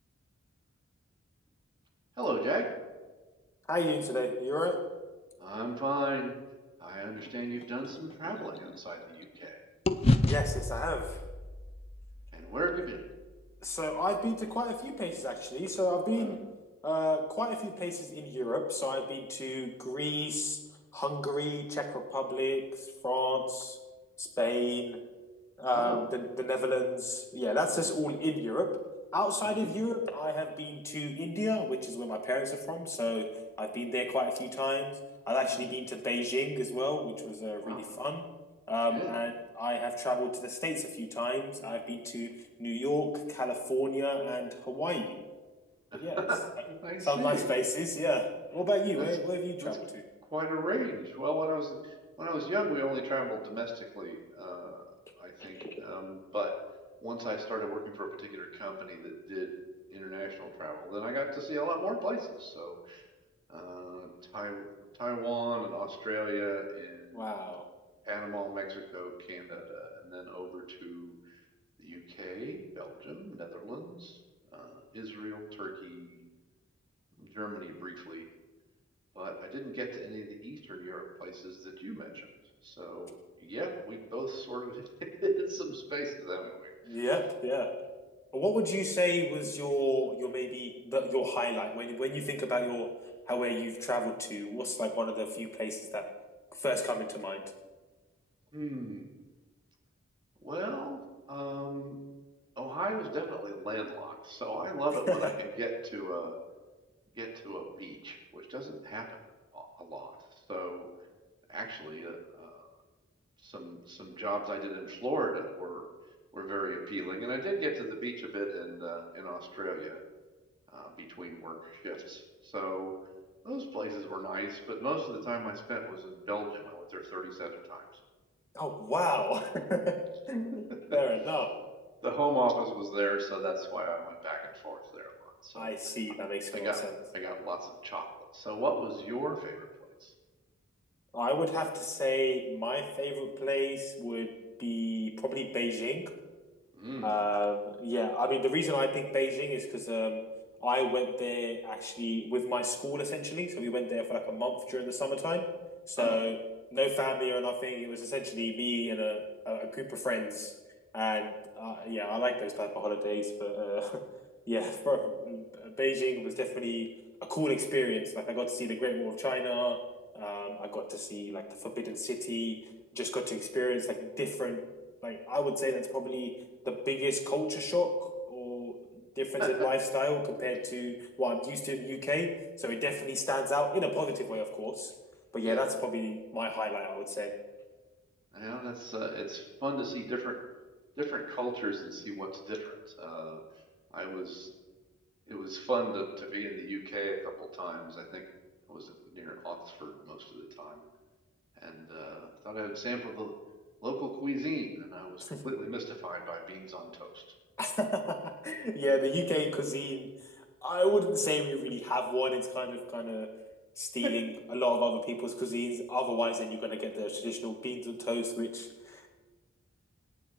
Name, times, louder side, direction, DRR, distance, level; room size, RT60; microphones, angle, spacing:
voice 1, 2.2-2.7 5.4-6.3 6.8-9.6 12.3-13.0 16.2-16.3 25.7-26.0 29.5-29.8 37.6-37.8 38.9-39.1 45.9-46.4 46.8-47.5 49.0-49.1 49.6-49.7 50.3-54.8 55.2-56.5 57.0-59.5 59.9-63.0 63.5-64.6 65.0-67.4 68.0-71.4 71.8-74.2 74.5-76.2 77.2-78.2 79.1-82.3 82.6-83.1 83.4-84.9 85.2-87.0 98.5-99.1 100.4-101.0 101.3-102.0 102.6-105.3 105.6-106.3 107.2-109.0 109.5-110.1 110.5-110.9 111.5-112.7 113.4-115.9 116.3-120.0 120.7-122.9 123.4-127.8 132.0-135.1 135.4-135.7 136.5-136.8 137.1-138.0 138.3-139.6 140.0-140.1 146.8-147.1 156.0-156.1 179.4-179.5 185.4-185.6 188.3-190.3 191.0-193.4 193.9-194.5 195.3-198.2 198.7-200.8 201.6-203.3 203.8-207.2 214.0-214.1, right 1 dB, 25° right, 1 dB, 2.7 m, -36 dB
voice 2, 3.7-4.8 10.2-11.2 13.6-16.4 16.8-20.6 20.9-23.8 24.2-25.0 25.6-28.7 29.1-33.3 33.6-35.0 35.3-38.2 38.7-42.3 42.6-45.1 45.9-46.2 47.0-49.9 55.4-55.8 67.1-67.6 86.9-87.7 88.3-92.9 93.3-96.1 96.6-97.4 105.1-105.3 128.5-130.0 130.3-130.7 130.9-131.5 135.5-136.9 141.1-144.3 144.6-146.0 147.0-150.2 150.6-155.4 155.9-156.4 156.7-160.5 160.9-164.0 164.5-166.9 167.3-169.8 170.1-172.6 172.9-174.6 175.0-176.3 176.6-182.3 182.6-184.9 185.3-187.3 205.3-205.4 207.6-210.1 210.6-213.3 213.8-219.1, left 1 dB, 15° left, 3 dB, 2.1 m, -32 dB
sound 1, 7.2-9.5 9.8-14.1, left 1 dB, 30° left, 0.7 m, -33 dB
28.0 x 10.5 x 4.8 m, 1.3 s
head